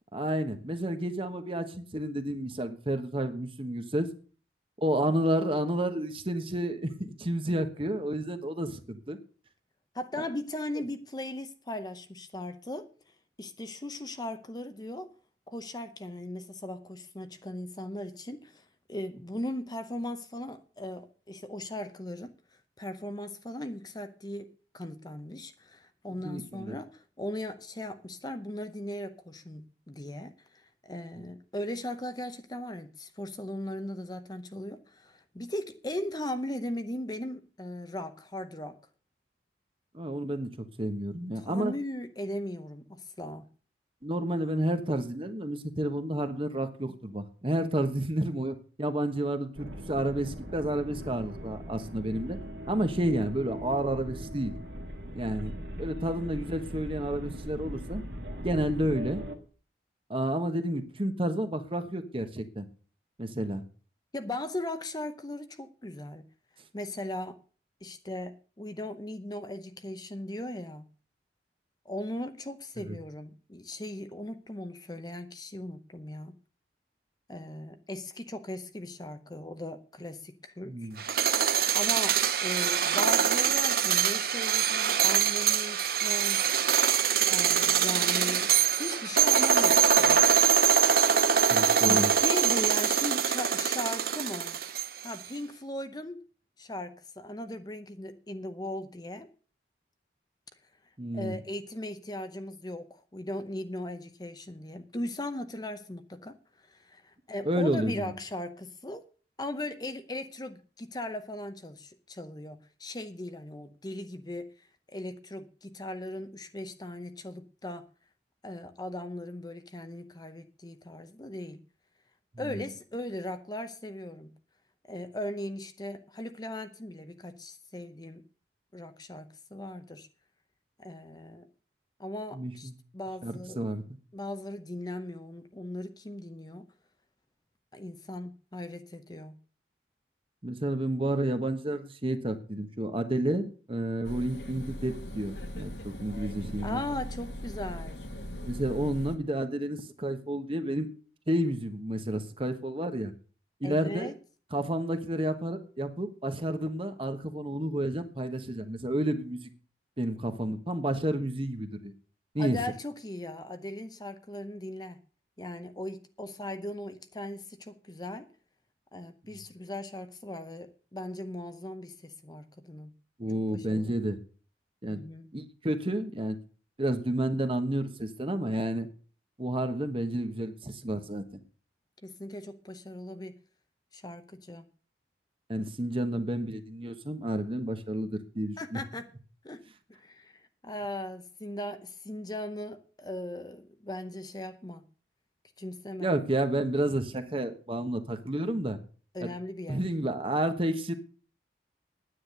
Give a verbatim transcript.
Aynen. Mesela gece ama bir açayım senin dediğin misal Ferdi Tayfur, Müslüm Gürses. O anılar anılar içten içe içimizi yakıyor. O yüzden o da sıkıntı. Hatta bir tane bir playlist paylaşmışlardı. İşte şu şu şarkıları diyor koşarken hani mesela sabah koşusuna çıkan insanlar için e, bunun performans falan e, işte o şarkıların performans falan yükselttiği kanıtlanmış. Ondan Kesinlikle. sonra onu ya- şey yapmışlar bunları dinleyerek koşun diye. E, öyle şarkılar gerçekten var ya spor salonlarında da zaten çalıyor. Bir tek en tahammül edemediğim benim e, rock, hard rock. Ha, onu ben de çok sevmiyorum ya. Ama Tahammül edemiyorum asla. normalde ben her tarz dinlerim de mesela telefonda harbiden rock yoktur bak. Her tarz dinlerim o yok. Yabancı vardı, türküsü, arabesk, biraz arabesk ağırlıklı aslında benim de. Ama şey yani böyle ağır arabesk değil. Yani böyle tadında güzel söyleyen arabeskçiler olursa genelde öyle. Aa, ama dediğim gibi tüm tarz var bak rock yok gerçekten. Mesela. Ya bazı rock şarkıları çok güzel. Mesela işte We Don't Need No Education diyor ya. Onu çok Evet. seviyorum. Şeyi unuttum onu söyleyen kişiyi unuttum ya. Ee, eski çok eski bir şarkı. O da klasik Kürt. Hmm. Ama e, bazıları var ki ne söylediğini anlamıyorsun. Ee, yani hiçbir şey anlamıyorsun. Evet, doğru. Şey bu yani şimdi ça- şarkı mı? Ha Pink Floyd'un şarkısı Another Brick in the, in the Wall diye. Ee, Hmm. eğitime ihtiyacımız yok. We don't need no education diye. Duysan hatırlarsın mutlaka. Ee, Öyle o da oluyor bir rock zaten. şarkısı. Ama böyle el- elektro gitarla falan çalış çalıyor. Şey değil hani o deli gibi elektro gitarların üç beş tane çalıp da e, adamların böyle kendini kaybettiği tarzda değil. Öyle Hmm. öyle rock'lar seviyorum. Ee, örneğin işte Haluk Levent'in bile birkaç sevdiğim rock şarkısı vardır. Ee, ama Meşhur işte şarkısı bazı vardı. bazıları dinlenmiyor. On- Onları kim dinliyor? İnsan hayret ediyor. Mesela ben bu ara yabancılarda şeye taktıydım. Şu Adele e, Rolling in the Deep diyor. Yani çok İngilizce şeyi var. Aa çok güzel. Mesela onunla bir de Adele'nin Skyfall diye benim şey müziği bu mesela Skyfall var ya. İleride Evet. kafamdakileri yaparak yapıp başardığımda arka fona onu koyacağım paylaşacağım. Mesela öyle bir müzik benim kafamda. Tam başarı müziği gibi duruyor. Adele Niyeyse. çok iyi ya. Adele'in şarkılarını dinle. Yani o ik- o saydığın o iki tanesi çok güzel. Ee, bir sürü güzel şarkısı var ve bence muazzam bir sesi var kadının. Çok O başarılı. bence de. Hı Yani hı. iyi kötü yani biraz dümenden anlıyoruz sesten ama yani bu harbiden bence de güzel bir sesi var zaten. Kesinlikle çok başarılı bir şarkıcı. Yani Sincan'dan ben bile dinliyorsam harbiden başarılıdır diye düşünüyorum. Aa, Sinda, Sincan'ı e, bence şey yapma. Küçümseme. Yok ya ben biraz da şaka bağımlı takılıyorum da. Ya Önemli bir dediğim yer. gibi artı eksi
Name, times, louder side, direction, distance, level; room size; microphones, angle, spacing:
voice 1, 0.1-4.1 4.8-9.2 10.1-10.2 26.2-26.8 39.9-40.5 40.8-41.7 44.0-52.4 52.7-54.5 55.1-55.5 55.8-58.0 58.4-59.2 60.1-62.7 63.2-63.6 72.9-73.0 80.6-81.0 91.5-92.1 101.0-101.4 107.4-108.1 122.5-122.6 132.3-132.8 133.2-133.8 140.4-146.8 148.5-150.9 151.3-153.1 153.6-154.1 154.5-159.5 160.0-161.9 162.3-162.6 173.2-174.2 174.8-175.0 175.3-176.4 176.8-178.9 179.4-181.2 185.5-188.8 196.0-198.8 199.2-199.3 199.7-200.9, right 1 dB, 30° right, 1.2 m, -30 dB
voice 2, 9.9-12.9 13.4-15.1 15.5-22.3 22.8-24.5 24.7-38.8 41.4-43.5 64.1-66.3 66.7-67.4 67.8-70.9 71.8-76.3 77.3-80.9 81.7-86.4 87.2-90.2 91.3-91.5 91.8-94.6 95.0-96.2 96.6-99.3 101.1-109.1 109.4-117.9 118.4-121.6 122.4-124.3 124.9-128.2 128.7-130.1 130.8-131.5 132.0-133.6 134.1-136.6 137.7-139.4 146.6-148.0 153.6-154.1 162.4-165.0 165.4-168.3 168.9-172.9 173.5-174.0 174.9-175.3 182.0-183.4 183.9-184.6 188.6-189.1 189.4-189.6 189.9-194.9 195.6-196.1 199.1-199.8, left 1 dB, 20° left, 0.8 m, -38 dB
sound 1, 49.6-59.4, equal, 70° right, 1.9 m, -40 dB
sound 2, 81.0-95.1, right 8 dB, 55° right, 0.9 m, -24 dB
sound 3, 144.0-149.2, equal, 70° left, 1.6 m, -40 dB
9.9 x 9.8 x 6.6 m
head